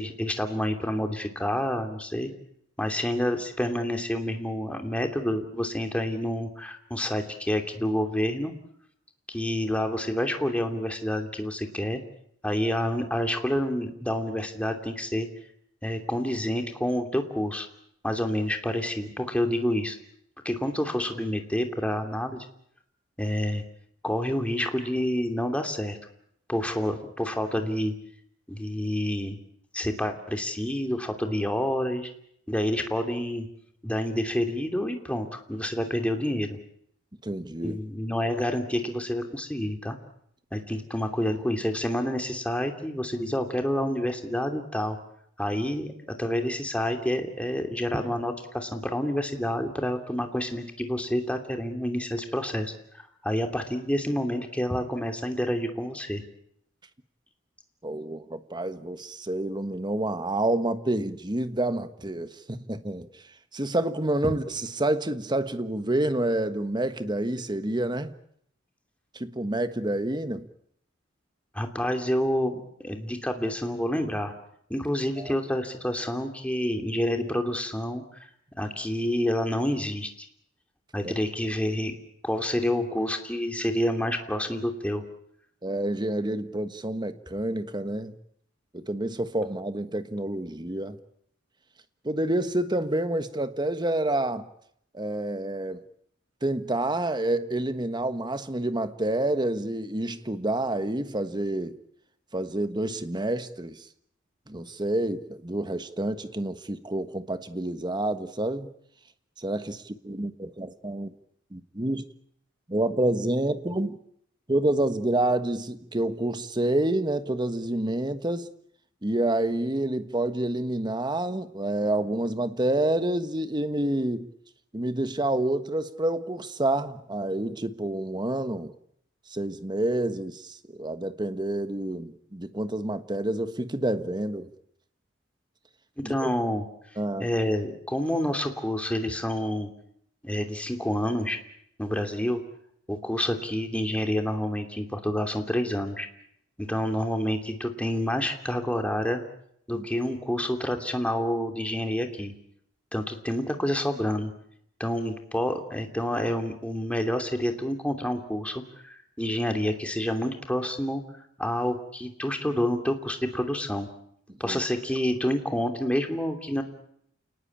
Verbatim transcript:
eles estavam aí para modificar, não sei. Mas se ainda se permanecer o mesmo método, você entra aí num, num site que é aqui do governo, que lá você vai escolher a universidade que você quer. Aí a, a escolha da universidade tem que ser é, condizente com o teu curso, mais ou menos parecido. Por que eu digo isso? Porque quando tu for submeter para análise, é, corre o risco de não dar certo, por, por falta de, de ser parecido, falta de horas. Daí eles podem dar indeferido e pronto, e você vai perder o dinheiro. Entendi. Não é garantia que você vai conseguir, tá? Aí tem que tomar cuidado com isso. Aí você manda nesse site e você diz, ó, oh, eu quero a universidade e tal. Aí, através desse site, é, é gerada uma notificação para a universidade para tomar conhecimento que você está querendo iniciar esse processo. Aí, a partir desse momento que ela começa a interagir com você. Oh, rapaz, você iluminou uma alma perdida, Matheus. Você sabe como é o nome desse site? O site do governo é do M E C daí, seria, né? Tipo o M E C daí, né? Rapaz, eu de cabeça não vou lembrar. Inclusive, tem outra situação que engenharia de produção aqui ela não existe. Aí teria que ver qual seria o curso que seria mais próximo do teu. É, engenharia de produção mecânica, né? Eu também sou formado em tecnologia. Poderia ser também uma estratégia, era é, tentar é, eliminar o máximo de matérias e, e estudar aí, fazer, fazer dois semestres, não sei, do restante que não ficou compatibilizado, sabe? Será que esse tipo de interpretação existe? Eu apresento todas as grades que eu cursei, né, todas as emendas, e aí ele pode eliminar é, algumas matérias e, e, me, e me deixar outras para eu cursar. Aí, tipo, um ano, seis meses, a depender de, de quantas matérias eu fique devendo. Então, ah. é, como o nosso curso, eles são é, de cinco anos no Brasil, o curso aqui de engenharia normalmente em Portugal são três anos. Então, normalmente, tu tem mais carga horária do que um curso tradicional de engenharia aqui. Então, tu tem muita coisa sobrando. Então, po- então é, o o melhor seria tu encontrar um curso de engenharia que seja muito próximo ao que tu estudou no teu curso de produção. Possa ser que tu encontre, mesmo que não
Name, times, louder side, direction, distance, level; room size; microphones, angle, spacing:
voice 1, 0.0-2.3 2.8-8.5 9.3-12.0 12.4-15.3 15.8-17.7 18.0-20.0 20.4-22.5 23.2-23.6 24.0-26.0 26.5-27.9 28.5-29.4 29.7-32.1 32.5-33.5 33.8-36.6 37.6-40.0 40.5-45.0 45.4-52.7 53.2-56.2 64.2-64.3 71.5-74.3 74.7-78.0 78.6-80.3 80.9-81.9 82.2-85.0 136.0-136.6 137.2-139.7 140.2-141.4 141.8-142.4 142.9-146.1 146.6-149.2 149.7-152.3 152.9-154.3 154.8-161.0 161.4-163.9 164.4-166.6, equal, 5° left, 2.9 m, -28 dB
voice 2, 37.2-37.8 57.8-63.1 63.5-68.1 69.1-70.4 75.2-75.3 81.0-81.1 85.6-88.1 88.7-91.0 92.0-94.5 94.9-95.8 96.4-101.8 102.3-103.8 104.5-108.7 109.4-111.1 111.5-112.1 112.7-114.0 114.5-118.5 119.0-124.3 124.7-128.7 129.3-134.5 136.0-136.3 137.0-137.3 149.7-149.9 164.4-164.6, right 1 dB, 25° right, 1.4 m, -28 dB
29.0 x 19.0 x 8.8 m
head